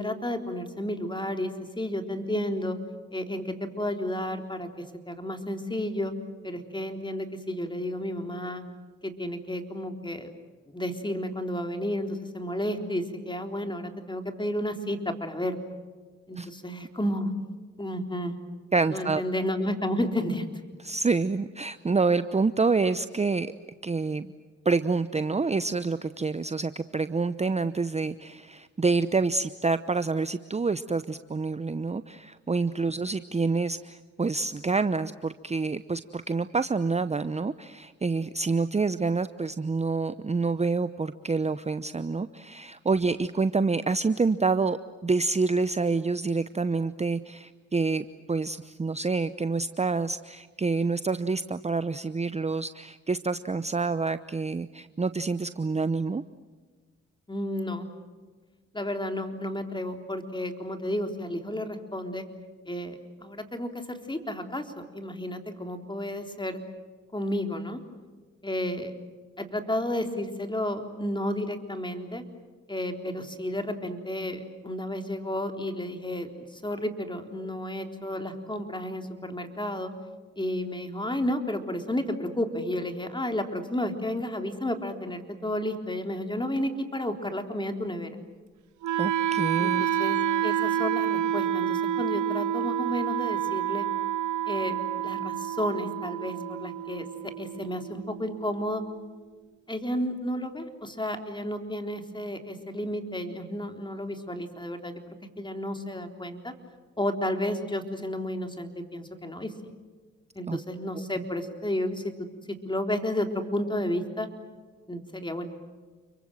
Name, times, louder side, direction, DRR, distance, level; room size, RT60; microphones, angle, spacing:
voice 1, 0.0-2.8 3.1-6.1 6.4-8.6 9.0-10.3 10.7-15.6 16.3-17.3 17.8-18.3 18.9-20.5 32.8-32.9 57.3-57.9 58.7-62.3 62.7-66.6 67.1-67.8 68.4-68.9 69.4-72.2 72.7-79.9 80.4-88.2 89.6-90.2 90.4-93.9 94.5-98.8 99.7-105.0 105.4-106.5 107.0-109.5 110.3-114.3 114.9-115.5, left 1 dB, 15° left, 5 dB, 3.8 m, -32 dB
voice 2, 18.7-19.2 20.8-23.5 23.8-24.3 24.6-44.8 45.0-56.2 89.0-89.8 110.5-110.6, right 4 dB, 20° right, 13 dB, 0.8 m, -27 dB
Wind instrument woodwind instrument, 88.8-98.8, right 10 dB, 75° right, 0.8 m, -29 dB
29.5 x 23.5 x 7.7 m, 1.4 s
supercardioid pair, 55°, 30 cm